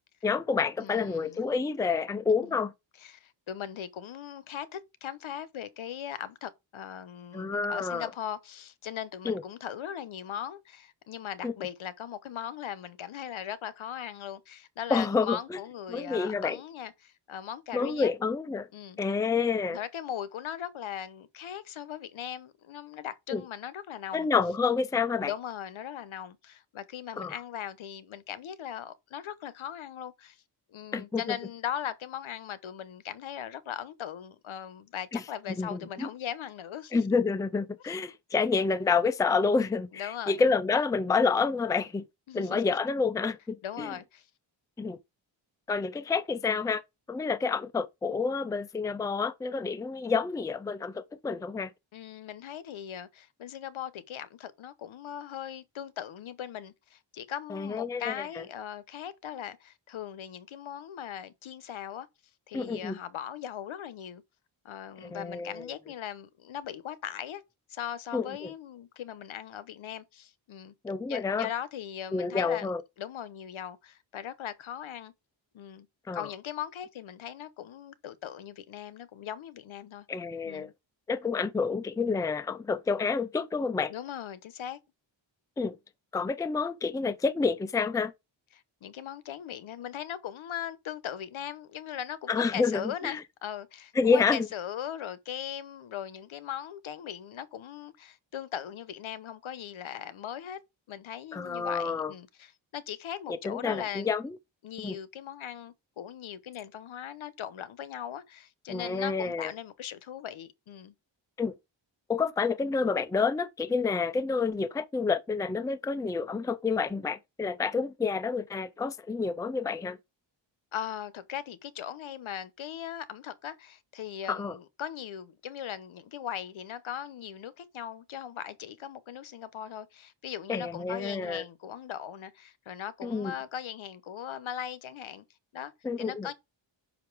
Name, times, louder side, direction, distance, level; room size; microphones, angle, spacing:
voice 1, 0.2-2.7 7.3-8.1 9.3-9.4 11.4-11.5 14.9-15.6 15.9-16.6 17.7-18.7 19.0-19.8 23.3-23.4 24.1-25.3 27.2-27.4 30.9-31.2 35.1-35.2 35.6-36.1 36.9-42.0 42.3-43.9 44.8-45.0 45.7-46.8 47.1-51.7 57.5-58.4 62.5-63.0 65.0-65.7 68.1-68.5 70.8-71.5 72.1-72.8 76.1-76.3 80.1-80.7 81.1-83.9 85.6-85.8 86.1-88.1 92.3-93.2 94.0-94.5 101.3-102.1 103.3-104.4 104.8-105.0 108.7-109.5 111.4-111.5 112.1-120.0 124.3-124.6 130.5-131.4 133.0-133.3 135.8-136.3, left 5 dB, 10° left, 0.4 m, -29 dB
voice 2, 0.8-1.6 2.4-2.6 3.0-18.1 18.7-19.0 19.7-24.3 25.2-30.4 30.7-37.0 39.9-40.4 42.3-42.7 43.6-44.3 51.9-62.1 62.5-64.2 64.6-67.4 67.7-70.7 71.1-72.7 73.0-75.1 75.5-75.9 76.1-80.1 80.4-80.7 83.9-84.8 88.5-100.6 100.9-104.1 104.6-110.9 120.7-135.2 135.5-135.7 136.0-136.3, left 10 dB, 85° left, 0.9 m, -39 dB
5.8 x 5.2 x 4.7 m
wide cardioid pair, 150°, 47 cm